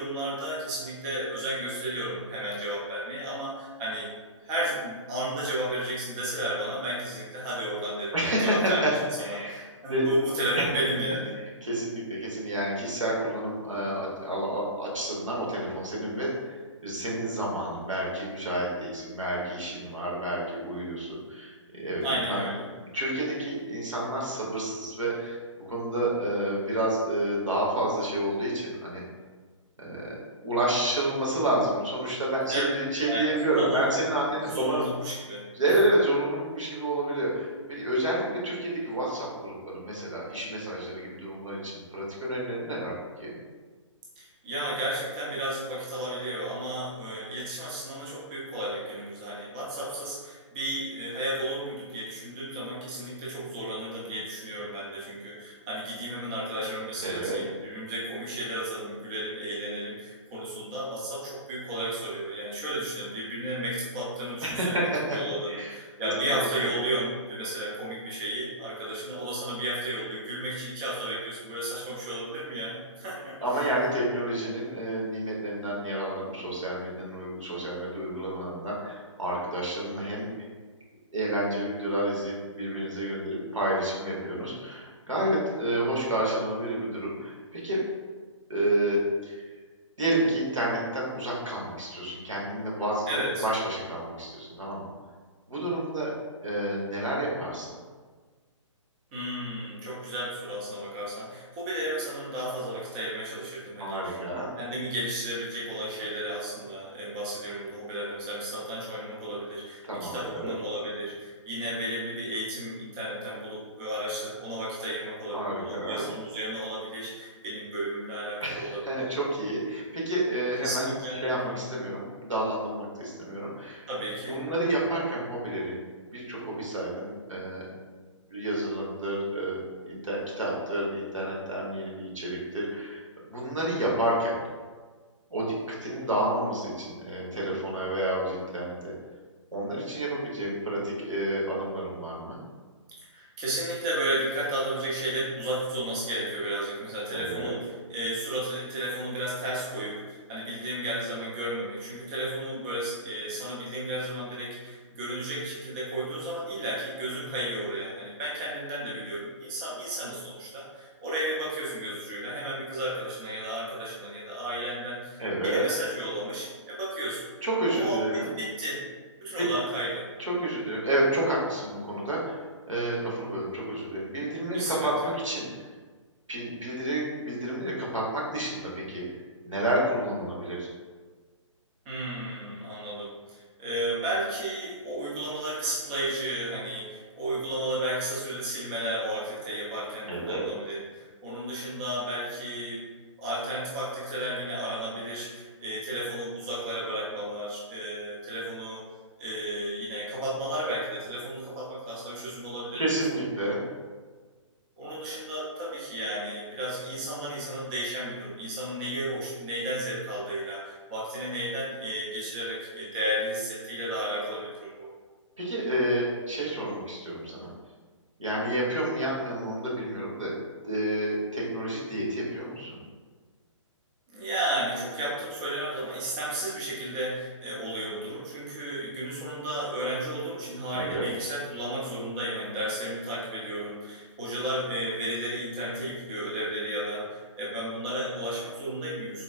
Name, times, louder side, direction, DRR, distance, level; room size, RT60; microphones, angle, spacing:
voice 1, 0.0-4.1 4.4-9.0 9.3-11.4 22.0-22.6 32.5-32.6 33.1-33.9 34.3-35.5 44.2-64.9 65.1-73.3 93.1-93.4 99.1-104.2 104.6-109.8 110.1-119.1 120.6-121.5 123.9-124.4 143.1-167.3 167.7-168.8 169.2-170.1 174.5-175.1 181.9-192.8 193.2-198.8 199.2-202.8 203.4-203.5 204.8-214.9 224.1-239.2, right 1 dB, 15° right, -6 dB, 0.4 m, -33 dB
voice 2, 8.1-8.9 9.2-10.1 10.5-10.7 11.6-22.4 22.8-29.0 29.8-30.2 30.4-34.9 35.5-43.3 57.0-57.4 64.4-65.2 65.4-65.8 66.2-66.5 73.4-80.5 81.1-87.8 88.5-89.4 90.0-93.1 93.4-94.9 95.5-96.1 96.4-97.8 103.8-104.5 109.8-110.5 115.3-116.0 118.4-120.9 121.2-123.9 124.3-125.8 126.1-127.7 128.3-129.6 129.9-134.4 135.3-138.9 139.5-142.4 147.1-147.5 165.2-165.6 167.4-168.3 169.4-169.5 170.2-172.4 172.7-175.5 176.3-179.0 179.4-180.7 190.0-190.4 202.7-203.6 215.4-217.5 218.2-220.4 220.6-222.8 230.7-231.0, right 1 dB, 75° right, -4 dB, 1.0 m, -29 dB
3.9 x 2.2 x 2.3 m, 1.5 s
figure-of-eight pair, 130°, 16 cm